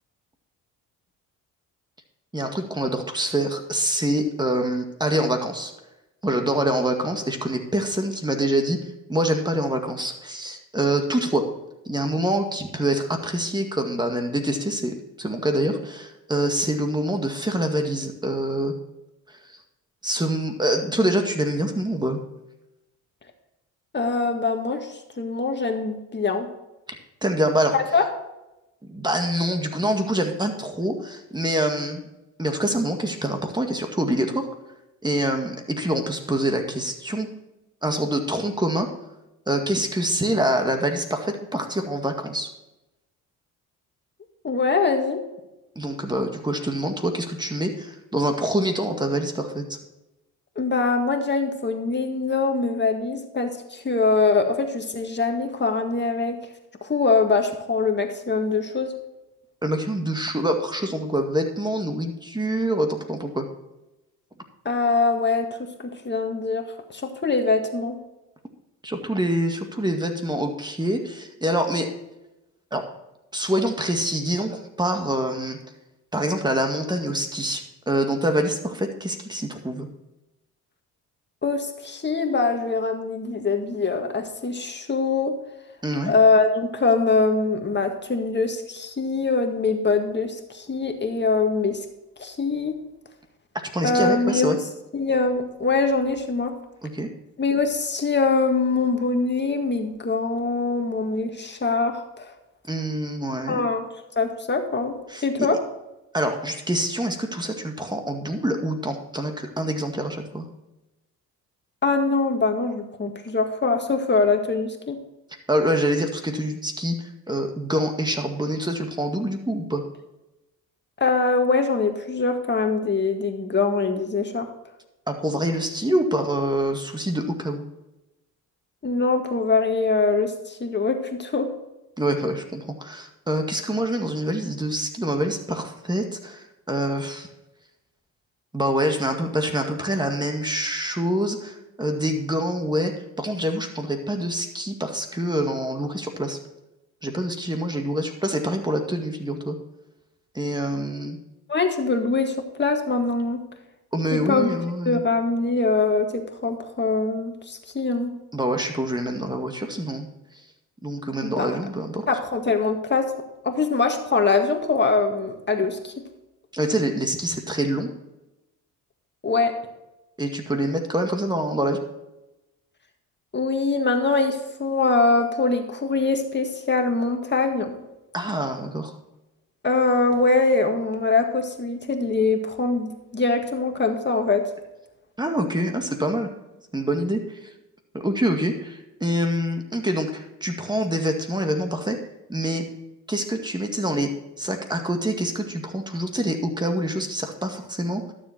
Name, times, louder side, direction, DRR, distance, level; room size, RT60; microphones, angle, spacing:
voice 1, 2.3-5.7 6.2-8.8 9.1-11.5 11.9-18.7 20.0-22.2 26.9-27.8 28.9-32.0 32.4-34.5 35.0-37.3 37.8-38.9 39.5-42.5 45.8-49.8 59.6-63.4 68.8-71.9 72.7-72.9 73.3-75.6 76.1-79.9 85.8-86.1 93.5-94.6 96.8-97.1 102.7-103.6 105.1-105.5 106.1-110.5 115.5-119.8 125.1-127.6 132.0-137.3 138.5-142.9 143.2-146.4 147.0-149.6 150.3-151.2 153.9-155.0 158.3-160.1 160.8-162.1 166.5-167.9 170.2-171.8 178.1-179.0 185.2-186.3 186.7-187.5 187.9-192.0 192.3-192.6 193.1-194.1 194.4-198.1, right 1 dB, 10° right, 5 dB, 2.0 m, -25 dB
voice 2, 23.9-26.5 27.7-28.1 44.4-45.2 50.6-56.4 56.8-58.9 64.7-66.7 66.9-68.0 81.4-85.3 86.1-91.8 92.2-92.8 93.8-94.6 94.9-96.6 97.4-102.3 103.5-103.9 104.2-105.6 111.8-115.0 121.0-124.5 128.8-131.5 151.5-153.4 154.1-154.5 154.9-158.1 161.2-161.5 162.1-163.1 163.4-165.9 169.2-169.5 173.3-177.8 179.6-184.5, left 4 dB, 30° left, 5 dB, 1.9 m, -23 dB
12.0 x 7.5 x 4.5 m, 0.95 s
supercardioid pair, 70°, 37 cm